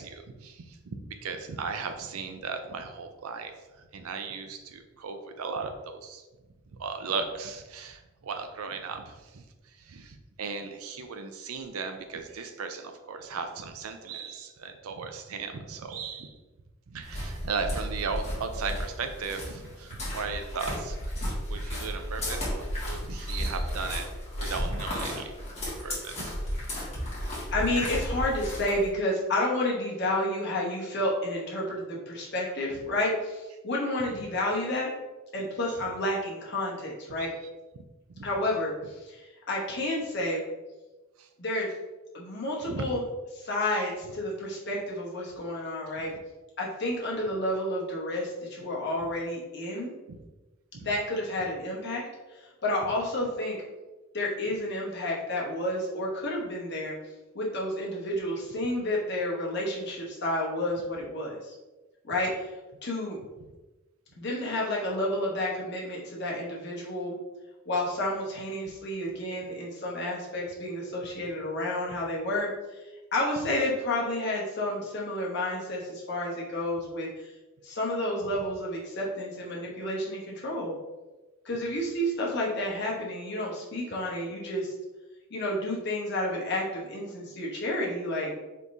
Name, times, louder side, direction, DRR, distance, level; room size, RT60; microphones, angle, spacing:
voice 1, 0.0-6.2 6.7-16.4 16.9-24.1 24.4-25.4 25.7-26.3 37.2-37.3 38.1-38.3 41.2-41.3 42.7-42.9 50.1-50.2 50.7-50.9, right 5 dB, 80° right, 6 dB, 0.5 m, -37 dB
sound 1, 17.0-28.9, equal, 30° left, 1.4 m, -34 dB
voice 2, 27.5-34.9 35.3-37.3 38.2-40.5 41.4-41.7 42.1-43.0 43.3-46.1 46.6-49.9 50.8-52.0 52.3-53.6 54.1-56.9 57.3-61.5 62.0-63.2 64.2-67.1 67.6-72.8 73.1-77.3 77.6-80.7 81.4-84.7 85.3-88.3, left 1 dB, 50° left, -3 dB, 1.0 m, -30 dB
4.5 x 3.5 x 2.6 m, 1.1 s
head